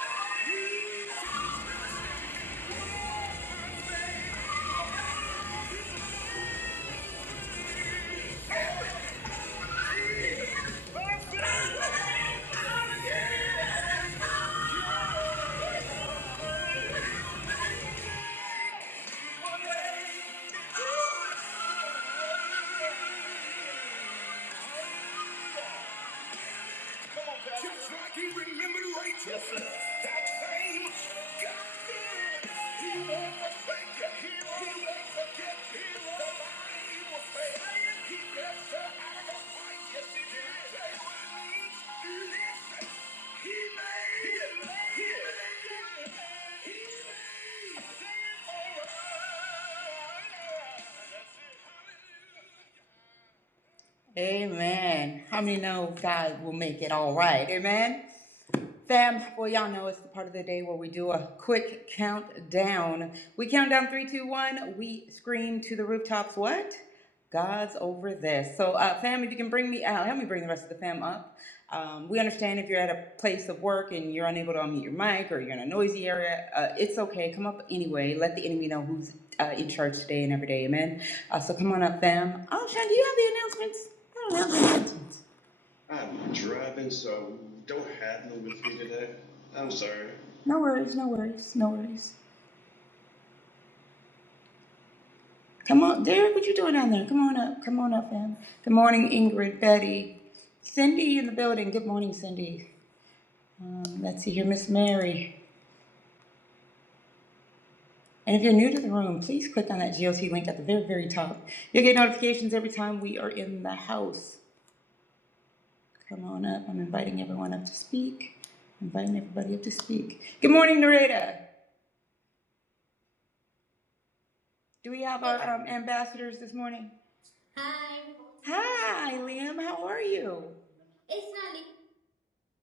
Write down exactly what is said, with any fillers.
Just like he remembered Rachel, that same God did. He won't forsake you. He won't forget you. The Bible says he gets her out of a fight. Yes, he did. Listen, he made it. He made it. He made it. All right. That's it. Hallelujah. Amen. How many know God will make it all right? Amen. Fam, well, y'all know it's the part of the day where we do a quick countdown. We count down three, two, one. We scream to the rooftops, what? God's over this. So, uh, fam, if you can bring me out, help me bring the rest of the fam up. Um, we understand if you're at a place of work and you're unable to unmute your mic or you're in a noisy area, uh, it's okay. Come up anyway. Let the enemy know who's uh, in charge today and every day. Amen. Uh, so come on up, fam. Oh, Sean, do you have the announcements? I don't have the announcements. I'm driving, so I don't have them with me today. I'm sorry. No worries, no worries, no worries. Come on, Derek, what you doing down there? Come on up, come on up, fam. Good morning, Ingrid, Betty, Cindy in the building. Good morning, Cindy. Um, let's see here, Miss Mary. And if you're new to the room, please click on that G O T link at the very, very top. You'll get notifications every time we are in the house. Come on up. I'm inviting everyone up to speak. Inviting everybody up to speak. Good morning, Nareda. Do we have our um, ambassadors this morning? Hi. Hi, Liam. How are you? It's not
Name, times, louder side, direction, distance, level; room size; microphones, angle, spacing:
voice 1, 0.0-52.6 54.1-58.2 58.9-66.8 67.3-79.1 79.4-83.9 84.1-85.2 88.6-88.8 90.5-92.1 92.4-92.5 95.1-95.2 95.6-102.7 103.6-105.3 108.3-114.4 116.1-118.5 118.8-121.4 124.8-126.9 128.4-130.5, left 1 dB, 10° left, 0.3 m, -30 dB
sound 1, 1.2-18.2, equal, 30° left, 0.8 m, -44 dB
voice 2, 85.9-89.1 89.4-90.5, left 3 dB, 70° left, 0.5 m, -36 dB
voice 3, 127.5-128.4 129.1-129.2 130.1-130.3 130.8-131.6, right 3 dB, 85° right, 0.7 m, -38 dB
4.9 x 4.3 x 2.4 m
wide cardioid pair, 65°, 20 cm